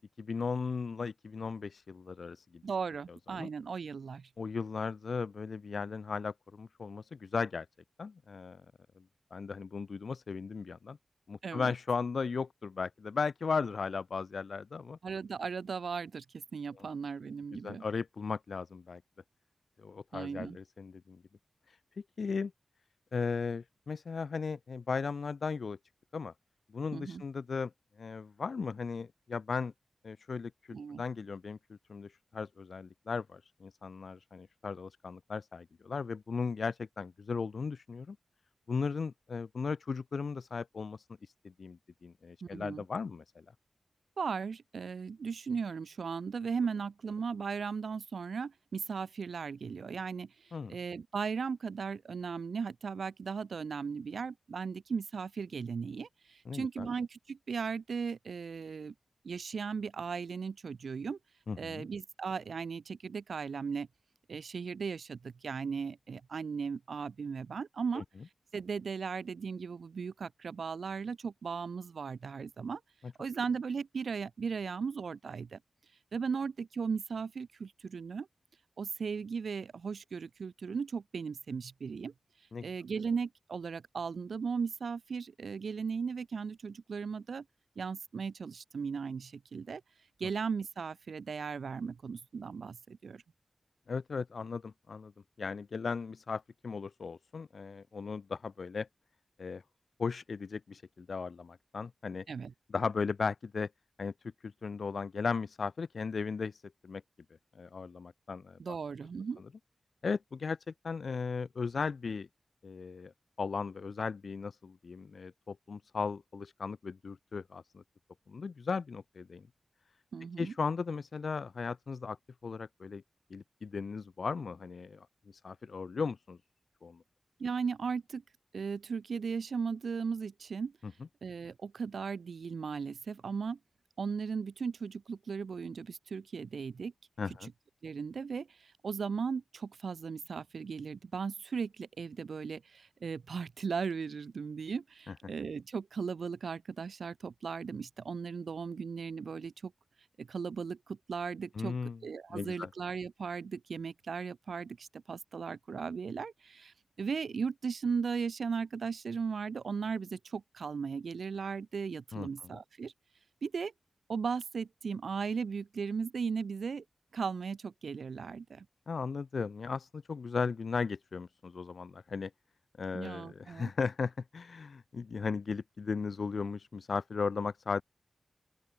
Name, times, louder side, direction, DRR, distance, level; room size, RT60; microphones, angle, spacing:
voice 1, 0.2-2.6 3.4-3.5 4.4-7.7 8.0-8.6 9.3-11.0 11.3-15.0 16.8-16.9 17.6-19.0 19.8-21.2 21.7-21.8 22.2-22.5 23.1-25.8 26.1-26.3 26.7-27.7 28.0-29.7 30.0-38.2 38.7-41.3 41.6-43.2 50.5-50.8 56.5-56.9 61.5-61.9 67.9-68.0 82.5-82.6 93.9-95.1 95.4-98.9 99.4-99.6 100.0-102.3 102.7-103.7 104.0-104.1 104.4-107.0 107.6-108.8 110.0-110.6 110.8-112.3 112.6-113.1 113.4-117.8 118.3-119.4 120.4-122.2 122.4-123.0 123.3-126.4 126.8-127.0 137.2-137.5 145.1-145.2 151.6-152.0 152.3-152.7 162.1-162.3 168.9-172.3 172.8-177.8, left 5 dB, 70° left, 2.0 m, -36 dB
voice 2, 2.6-4.3 11.4-11.7 15.0-16.2 16.5-17.9 20.1-20.6 26.9-27.2 30.7-31.0 42.4-42.8 44.2-50.3 50.7-58.9 59.2-61.2 61.6-63.9 64.3-68.0 68.5-72.8 73.2-75.6 76.1-78.3 78.8-82.1 82.6-87.4 87.8-89.8 90.2-93.2 102.3-102.5 108.6-109.4 120.1-120.5 127.4-128.2 128.5-130.7 131.2-133.6 134.0-136.9 137.8-149.7 150.2-151.8 152.0-162.9 163.4-163.7 164.1-166.8 167.1-168.7 172.9-173.7, right 5 dB, 85° right, 2.2 m, -37 dB
open air
wide cardioid pair, 110°, 0 cm